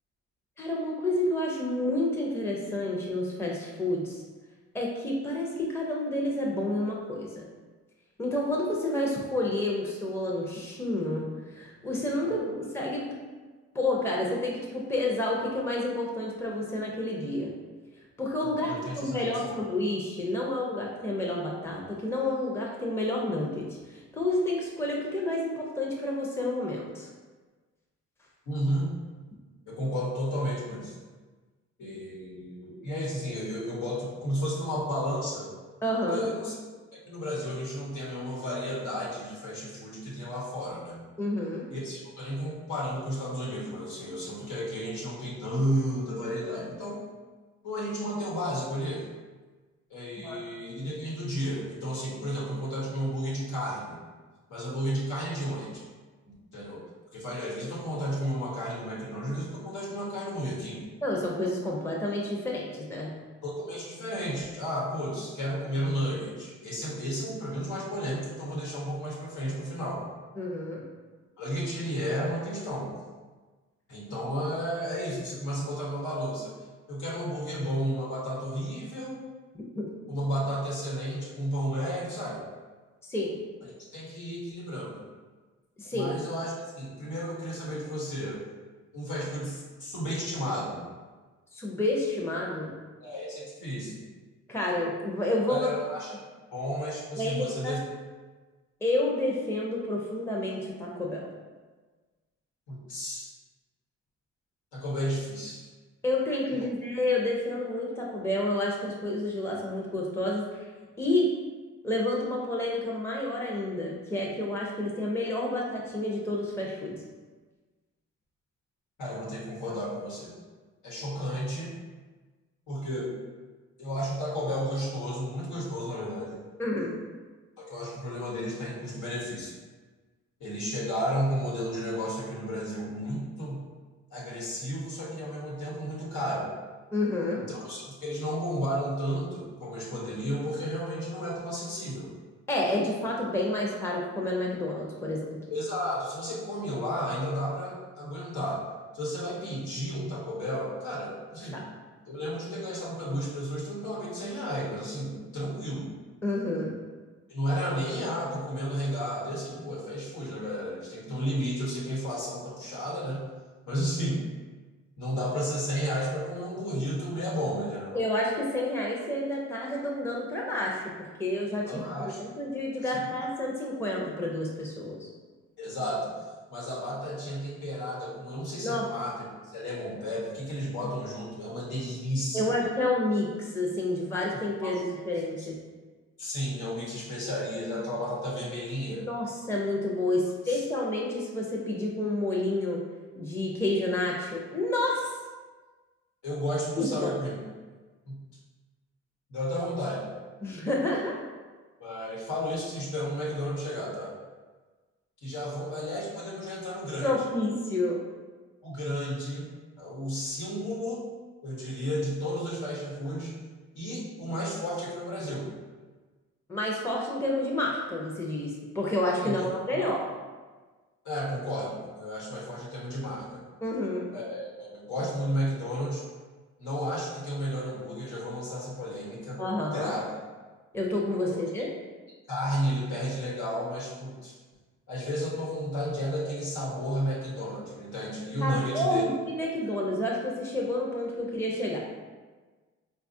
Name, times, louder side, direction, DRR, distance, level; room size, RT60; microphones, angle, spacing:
voice 1, 0.6-4.2 4.7-7.5 8.2-13.0 13.7-17.5 18.2-27.1 35.8-36.3 41.2-41.7 50.2-50.4 61.0-63.1 70.4-70.8 79.8-79.9 83.1-83.4 85.8-86.1 91.5-92.7 94.5-95.7 97.2-97.7 98.8-101.3 106.0-110.7 111.0-111.3 111.8-117.0 126.6-127.0 136.9-137.4 142.5-145.3 151.5-151.6 156.2-156.7 167.9-175.1 178.6-178.9 182.3-185.6 188.9-192.8 193.2-195.1 196.8-197.1 200.4-201.2 207.0-208.1 216.5-220.1 223.6-224.1 229.4-229.9 230.7-231.7 238.4-241.8, left 1 dB, 10° left, -3 dB, 0.6 m, -29 dB
voice 2, 12.2-12.5 18.4-19.6 28.5-28.9 29.7-30.9 31.8-35.5 36.1-36.6 37.1-41.0 41.7-47.0 47.6-49.1 49.9-54.0 54.5-55.8 56.3-56.8 57.1-60.9 63.4-70.0 71.4-72.9 73.9-76.5 76.9-79.2 80.1-82.4 83.6-85.0 85.9-88.4 88.9-90.9 93.0-94.0 95.5-96.1 96.5-97.8 102.7-103.3 104.7-105.6 119.0-120.3 120.8-121.7 122.7-123.1 123.8-126.4 127.6-129.5 130.4-133.6 134.1-136.5 137.3-142.1 145.5-148.6 148.9-151.6 152.0-155.9 157.3-163.3 163.7-164.2 165.0-168.0 171.6-172.2 172.8-172.9 175.6-176.1 176.5-182.5 184.6-184.8 185.4-185.5 186.2-189.1 190.2-190.6 196.2-197.4 198.0-198.2 199.3-200.1 201.8-204.1 205.2-207.2 208.6-209.5 209.8-211.1 211.4-213.3 213.7-215.5 219.2-219.9 221.0-223.4 224.1-226.0 226.6-229.4 229.7-230.0 231.3-231.4 232.3-234.4 234.9-239.0, equal, 80° left, -5 dB, 1.2 m, -33 dB
4.0 x 2.3 x 2.6 m, 1.3 s
cardioid pair, 90°, 30 cm